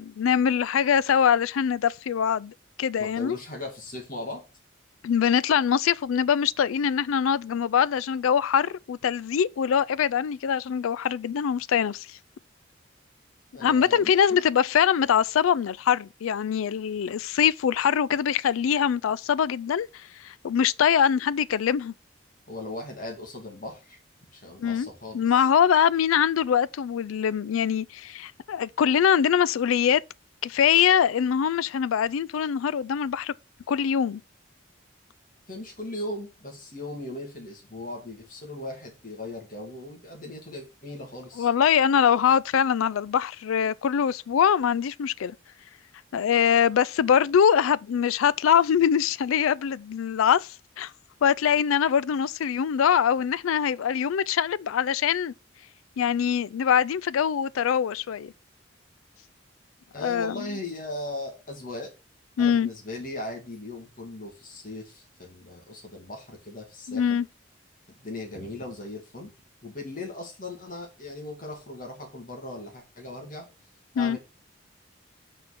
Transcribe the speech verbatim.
نعمل حاجة سوا علشان ندفي بعض كده ما يعني. بتعملوش حاجة في الصيف مع بعض؟ بنطلع المصيف وبنبقى مش طايقين ان احنا نقعد جنب بعض عشان الجو حر وتلزيق، ولو ابعد عني كده عشان الجو حر جدا ومش طايقة نفسي. عامة آه. في ناس بتبقى فعلا متعصبة من الحر، يعني ال- الصيف والحر وكده بيخليها متعصبة جدا ومش طايقة ان حد يكلمها. هو لو واحد قاعد قصاد البحر مش هيبقى مم. متعصب ما خالص. هو بقى مين عنده الوقت وال... يعني كلنا عندنا مسؤوليات كفاية ان هم مش هنبقى قاعدين طول النهار قدام البحر كل يوم. فمش كل يوم، بس يوم يومين في الأسبوع بيفصلوا الواحد، بيغير جو ويبقى دنيته جميلة خالص. والله انا لو هقعد فعلا على البحر كل اسبوع ما عنديش مشكلة. آه، بس برضو هب- مش هطلع من الشاليه قبل العصر، وهتلاقي ان انا برضو نص اليوم ضاع، او ان احنا هيبقى اليوم متشقلب علشان يعني نبقى قاعدين في جو طراوة شوية. أه والله آم، هي أذواق. أنا مم، بالنسبة لي عادي اليوم كله في الصيف في ال- قصد البحر كده في الساحل، مم، الدنيا جميلة وزي الفل. وبالليل أصلا أنا يعني ممكن أخرج أروح أكل بره ولا حاجة وأرجع مم. أعمل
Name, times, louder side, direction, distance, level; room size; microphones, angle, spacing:
voice 1, 0.0-3.4 5.0-12.1 13.6-19.9 20.2-21.9 24.6-24.9 25.1-30.0 30.4-33.3 33.7-34.2 41.4-45.3 46.1-50.9 51.2-55.3 56.0-58.3 60.0-60.5 62.4-62.7 66.9-67.3 74.0-74.2, left 8 dB, 90° left, 0.3 m, -23 dB
voice 2, 3.0-4.4 13.5-14.4 22.5-24.0 24.3-25.5 35.5-41.5 59.9-61.9 62.4-67.2 68.0-69.3 69.6-73.4 74.0-74.2, left 2 dB, 40° left, 2.2 m, -38 dB
6.2 x 4.5 x 5.9 m
head